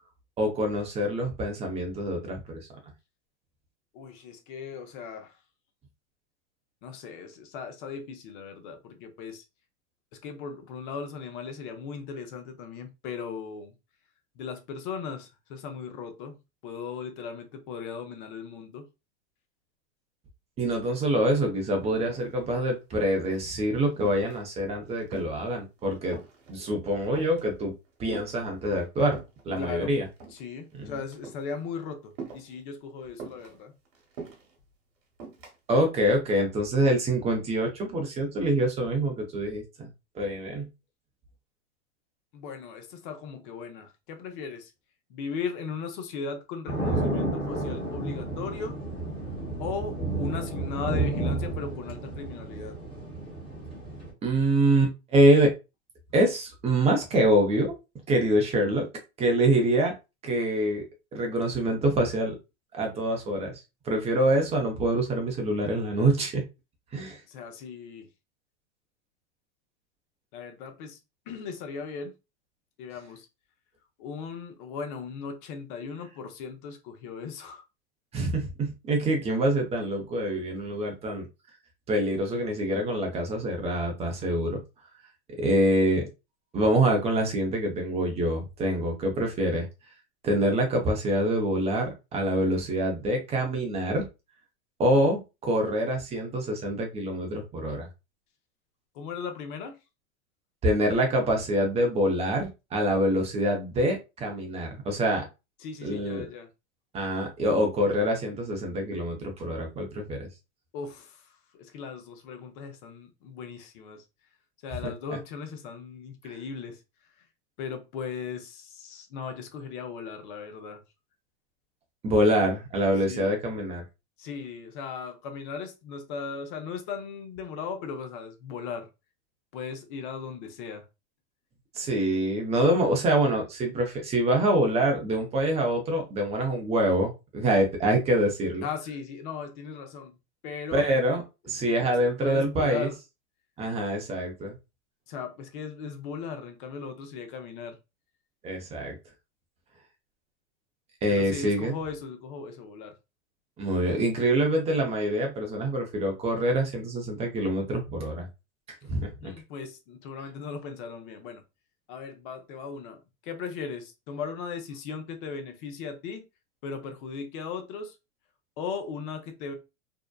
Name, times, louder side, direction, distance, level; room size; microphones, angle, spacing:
voice 1, 0.4-2.6 20.6-26.2 26.5-27.7 28.0-29.2 29.4-30.1 30.8-30.9 35.7-39.9 40.1-40.7 54.2-55.5 56.1-57.7 58.1-58.9 59.2-59.9 60.2-60.8 61.1-62.4 62.7-63.5 63.9-66.4 66.9-67.2 78.1-81.3 81.9-84.6 85.4-86.1 86.5-89.7 90.2-94.0 94.8-97.9 100.6-105.2 105.8-106.3 106.9-110.2 122.0-123.8 131.7-138.7 140.7-142.9 143.6-144.6 148.4-149.0 151.0-151.8 153.6-158.3 158.9-159.3, right 1 dB, 20° right, 0.6 m, -25 dB
voice 2, 3.9-5.4 6.8-9.4 10.2-13.7 14.4-18.9 29.6-30.0 30.3-33.7 42.3-44.7 45.1-48.8 49.6-52.8 67.3-68.1 70.3-71.0 71.3-72.1 72.8-73.3 74.0-77.6 98.9-99.8 105.6-106.5 110.7-114.0 114.6-116.8 117.6-120.8 123.0-123.4 124.2-128.9 129.5-130.9 138.6-140.2 140.4-140.9 141.6-143.0 145.1-147.8 151.1-152.9 159.2-161.4 161.9-166.2 166.6-168.0 168.6-169.5, left 5 dB, 45° left, 0.6 m, -37 dB
sound 1, 21.6-21.7 21.9-22.6 23.0-23.4 23.7-25.5 25.8-26.5 26.9-27.5 28.1-29.4 30.1-30.9 31.1-31.4 32.2-32.6 33.2-34.6 35.2-35.6, right 4 dB, 60° right, 1.1 m, -43 dB
sound 2, 46.7-54.1, right 2 dB, 15° left, 1.0 m, -31 dB
2.7 x 2.1 x 2.2 m
hypercardioid pair, 115°, 35 cm